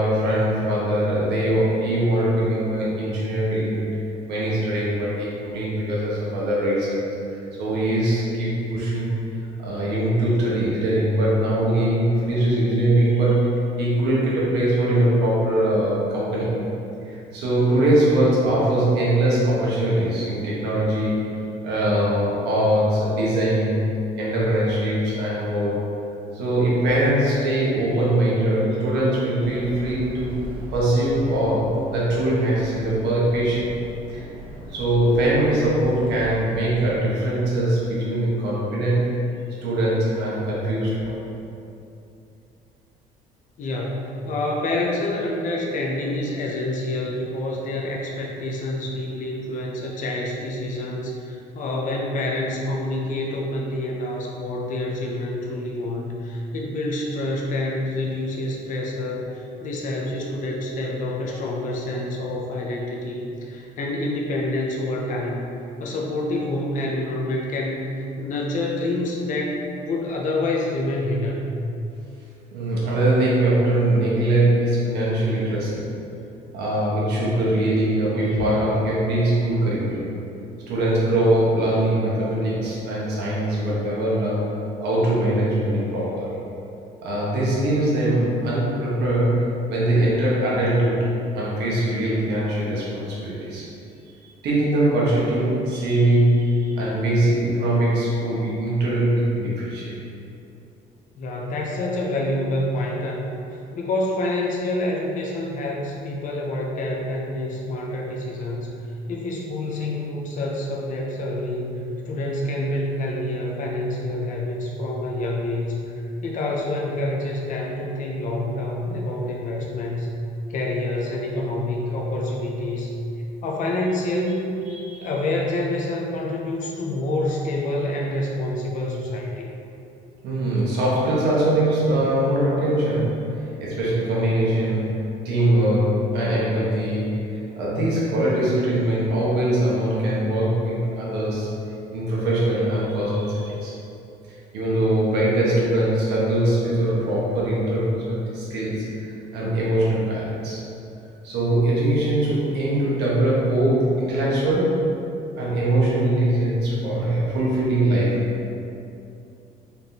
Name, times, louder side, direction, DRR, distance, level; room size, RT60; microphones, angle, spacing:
voice 1, 0.0-3.9 4.3-9.2 9.6-16.5 17.0-21.2 21.6-23.9 24.1-25.8 26.3-30.4 30.7-33.7 34.1-34.2 34.7-39.2 39.6-41.1 72.5-75.8 76.5-80.1 80.7-84.5 84.8-86.3 87.0-91.0 91.3-93.6 94.2-99.9 124.7-125.1 130.2-141.5 141.9-143.7 144.5-150.6 151.2-154.8 155.4-158.2, right 1 dB, 80° right, -7 dB, 1.3 m, -22 dB
sound 1, 29.4-37.0, right 1 dB, 35° right, 1.4 m, -39 dB
voice 2, 43.6-65.5 65.8-69.6 69.8-71.5 101.1-108.7 109.1-115.8 116.2-120.1 120.5-122.9 123.4-124.6 125.0-129.5, left 1 dB, 50° left, -2 dB, 0.6 m, -27 dB
4.1 x 3.5 x 2.8 m, 2.7 s
cardioid pair, 110°, 17 cm